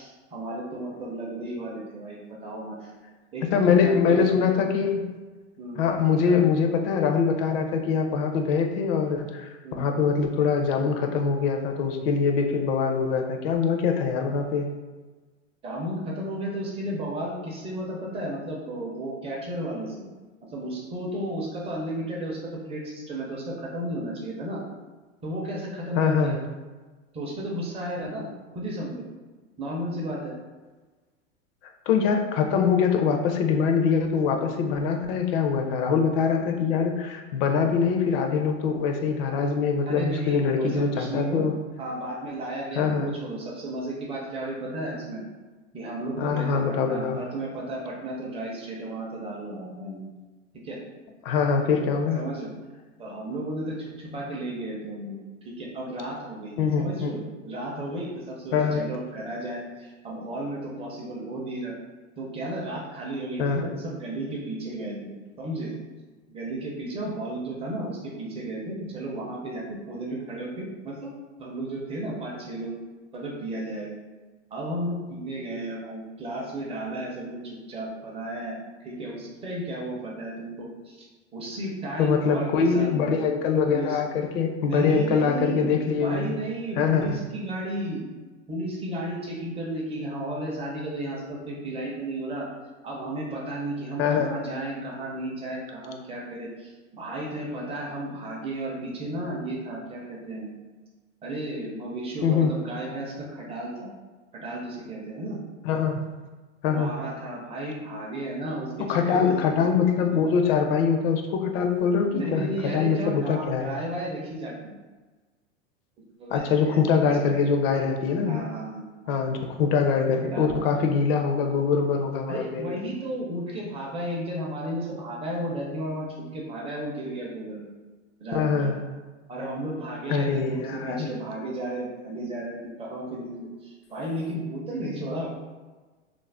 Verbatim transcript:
हमारे तो मतलब लगने ही वाले थे भाई, बताओ मत। एक अच्छा, मैंने सेमेस्टर मैंने तो। सुना था कि, हम्म। हाँ, मुझे मुझे पता है, राहुल बता रहा था कि आप वहाँ पे गए थे और हम्म। वहाँ पे मतलब थोड़ा जामुन खत्म हो गया था, तो उसके लिए भी फिर बवाल हो गया था। क्या हुआ क्या था यार वहाँ पे? जामुन खत्म हो गया तो उसके लिए बवाल किससे हुआ था पता है? मतलब वो कैटरर वाले से। मतलब उसको तो, उसका तो अनलिमिटेड है, उसका तो प्लेट सिस्टम है, तो उसका खत्म नहीं होना चाहिए था ना। तो वो कैसे खत्म हाँ कर हाँ दिया? हाँ। तो उस पे तो गुस्सा आएगा ना। खुद ही समझो। नॉर्मल सी बात है। तो यार खत्म हो गया तो वापस से डिमांड दिया तो वापस से बना था या क्या हुआ था? राहुल बता रहा था कि यार बना भी नहीं, फिर आधे लोग तो वैसे ही नाराज में, अरे मतलब उसके नहीं, जो वो लड़की को जो सब चाहता था सुनो। वो। हाँ, बाद में लाया गया हाँ वो हाँ छोड़ो, सबसे मजे की बात क्या हुई पता है इसमें? कि हम लोग हाँ। गए थे हाँ बताओ पटना, बताओ। और तुम्हें पता है पटना तो ड्राई स्टेट है, वहां तो दारू अलाउड है नहीं। ठीक है। हाँ हाँ, फिर क्या हुआ? समझ रहे हो? तो हम लोगों ने तो छुप छुपा के ले गए थे उन लोगों को, ठीक है। अब रात हो गई, हम्म हम्म समझ रहे हम्म। हो? रात हो गई तो सब हाँ सोचे हाँ चलो अब करा जाए। अब हॉल में तो पॉसिबल हो नहीं रहा। तो क्या ना, रात खाली हो गई थी ना, हाँ। तो सब गली के पीछे गए थे, समझे? गली के पीछे हॉल जो था ना उसके पीछे गए थे कि चलो वहां पे जाके कोने में खड़े होके, मतलब हम लोग जो थे ना पांच छह लोग, मतलब पिया जाएगा। अब हम लोग पीने गए हैं भाई, क्लास में डाला है सब लोग चुपचाप बनाया है। ठीक है, उसी टाइम क्या हुआ पता है तुमको? उसी तो टाइम मतलब हॉल के कोई सामने बड़े अंकल वगैरह पुलिस। आकर के, बड़े नहीं अंकल आकर के नहीं देख लिए भाई, होंगे। नहीं, हाँ हाँ। पुलिस की गाड़ी। पुलिस की गाड़ी चेकिंग करने की, यहाँ हॉल है शादी का तो यहाँ से तो कोई पिलाई तो नहीं हो रहा। अब हमें पता नहीं कि हम हाँ हाँ। कहाँ जाएं कहाँ नहीं जाए, कहाँ क्या करे। भाई तुम्हें पता है हम भागे, और पीछे ना ये था क्या कहते हैं, अरे मवेशियों हम्म का हम्म। मतलब गाय भैंस का खटाल था। खटाल जिसे कहते हैं ना, हाँ हाँ हाँ हाँ। वहां था भाई, भागे है ना उसके तो चक्कर खटाल, में। खटाल मतलब वो जो चारपाई होता है उसको खटाल बोल रहे हो कि नहीं क्या? नहीं नहीं, खटाल अरे जहाँ मतलब होता गा, क्या है? गाय वाय रखी जाती है, बोलते अच्छा, हैं जो भैंस खूंटा गाड़ भैंस करके जो गाय रहती है ना। हाँ हाँ हाँ। हाँ, जो खूंटा गाड़ करके, तो वो खटाल। तो काफी गीला होगा, गोबर ओबर होगा अरे वहां पे। वही तो उठ के भागा, एक जन हमारे में से भागा है, वो डर के मारा वहां छुप के भागा है, वो गिर गया गोबर में हाँ रात हाँ। में। और अब हम लोग भागे जा अरे रहे हैं उसके पीछे, यार। भागे जा रहे हैं भागे जा रहे हैं कि कहाँ पे निकले। भाई लेकिन उतर नहीं छोड़ा।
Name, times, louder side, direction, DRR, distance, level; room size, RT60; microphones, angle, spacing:
voice 1, 0.0-2.9 3.3-4.5 5.6-5.8 6.1-6.4 9.6-9.8 15.6-20.1 20.4-24.6 25.2-26.4 27.1-28.3 28.5-29.0 29.6-30.3 39.9-45.2 45.7-50.0 50.6-50.8 52.1-52.5 53.0-61.7 62.2-65.1 65.4-65.7 66.3-71.1 71.4-72.7 73.1-74.0 74.5-83.2 83.7-84.0 84.6-85.7 86.0-88.0 88.5-92.5 92.8-100.5 101.2-103.9 104.3-105.4 106.7-109.5 112.1-114.7 116.2-117.4 118.3-119.4 120.3-120.9 122.3-127.7 128.2-128.7 129.3-135.3, right 1 dB, 15° right, -2 dB, 0.5 m, -33 dB
voice 2, 3.5-5.0 5.8-9.5 9.8-14.7 26.0-26.4 31.6-41.5 42.7-43.1 46.2-47.2 51.2-52.2 56.6-57.1 58.5-58.8 63.4-63.6 82.0-86.4 86.8-87.2 94.0-94.4 102.2-102.5 105.6-106.0 106.6-106.9 108.8-113.7 116.3-118.4 119.1-122.6 128.3-128.8 130.1-131.1, left 6 dB, 50° left, 4 dB, 0.5 m, -23 dB
2.5 x 2.0 x 3.2 m, 1.3 s
hypercardioid pair, 120°, 38 cm